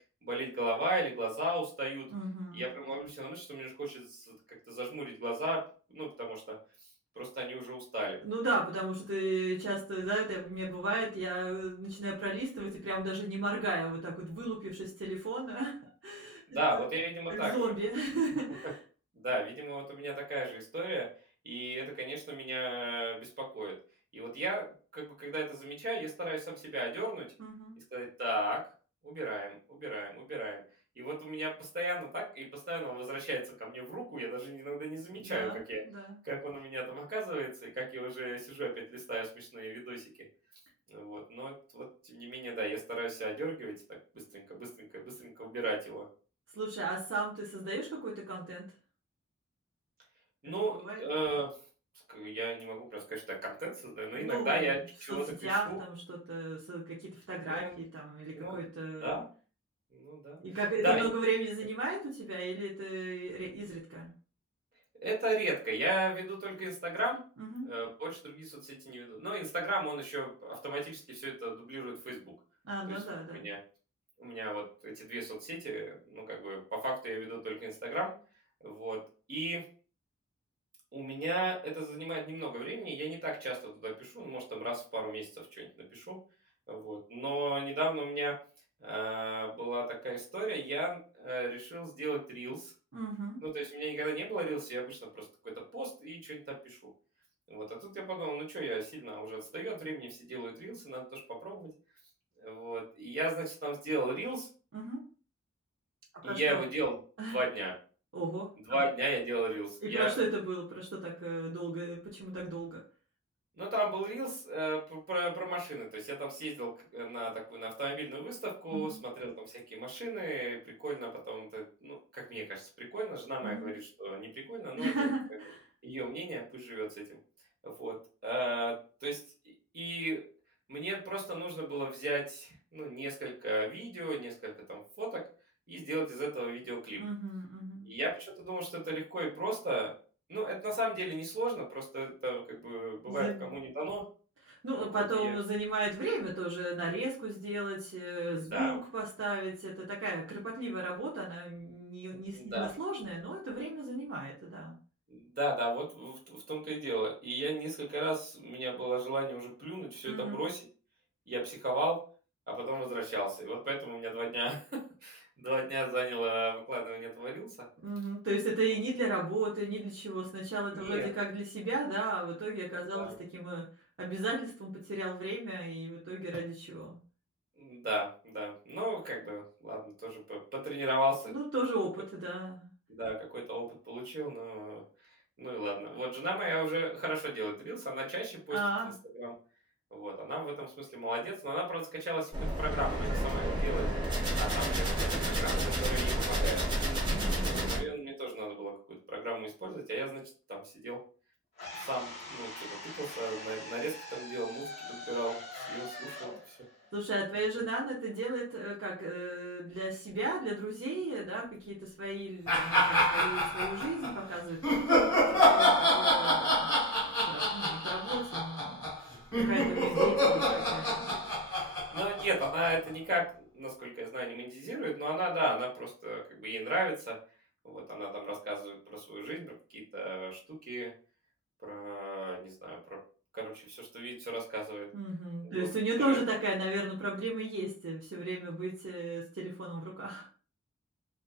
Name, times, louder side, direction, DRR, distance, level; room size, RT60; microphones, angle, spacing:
voice 1, 0.2-2.1 2.5-4.3 4.7-5.6 5.9-6.4 7.2-8.2 16.5-17.7 19.2-21.1 21.4-23.7 24.1-27.3 27.9-28.6 29.0-30.6 31.0-35.8 36.2-40.0 40.9-43.7 44.3-46.0 50.4-51.5 52.1-55.8 57.5-57.8 58.3-58.7 59.0-59.2 59.9-60.4 60.8-61.1 65.0-67.2 67.6-72.3 72.9-73.0 73.3-73.6 74.2-78.1 78.6-79.0 79.3-79.6 80.9-86.2 86.7-88.4 88.8-92.7 93.4-96.8 97.5-101.7 102.4-104.5 106.2-107.0 107.3-107.7 108.6-110.2 113.6-125.1 125.8-127.0 127.6-128.0 128.2-129.2 129.7-130.2 130.7-135.2 135.7-137.0 137.8-139.9 140.3-144.1 144.7-145.3 148.5-148.8 152.3-152.7 155.1-160.6 161.3-162.0 162.5-167.5 170.7-171.1 172.9-173.1 177.6-181.3 182.9-184.8 185.4-188.6 189.1-189.3 189.9-193.9 194.4-196.6 197.3-200.2 200.5-201.0 201.8-202.7 202.9-206.6 219.6-220.6 221.6-227.1 227.6-230.9 231.6-233.0 233.3-234.9 235.4-235.7 236.0-236.2, right 2 dB, 45° right, -1 dB, 0.8 m, -36 dB
voice 2, 2.1-2.7 8.2-16.8 17.3-18.8 27.4-27.8 35.2-35.6 35.8-36.2 46.6-48.6 50.8-51.0 54.2-54.7 55.1-55.2 55.4-59.2 60.4-64.1 67.4-67.7 72.6-73.5 92.9-93.4 104.7-105.0 106.1-106.6 107.2-107.4 108.1-108.8 109.8-112.8 118.7-119.0 123.4-123.7 124.7-125.6 137.0-137.9 143.1-143.5 144.5-154.8 160.1-160.4 167.8-173.7 174.0-177.0 181.3-182.7 188.5-188.9 197.0-197.8 206.9-216.7 217.3-219.1 219.4-220.4 220.7-221.1 234.9-240.3, right 2 dB, 75° right, -4 dB, 0.6 m, -35 dB
sound 1, 192.3-197.8, right 1 dB, 25° right, 0.5 m, -31 dB
sound 2, 201.6-207.7, left 2 dB, 35° left, 0.6 m, -44 dB
sound 3, 212.5-214.1 214.6-222.9, equal, 10° left, 1.1 m, -28 dB
2.5 x 2.4 x 2.3 m, 0.37 s
head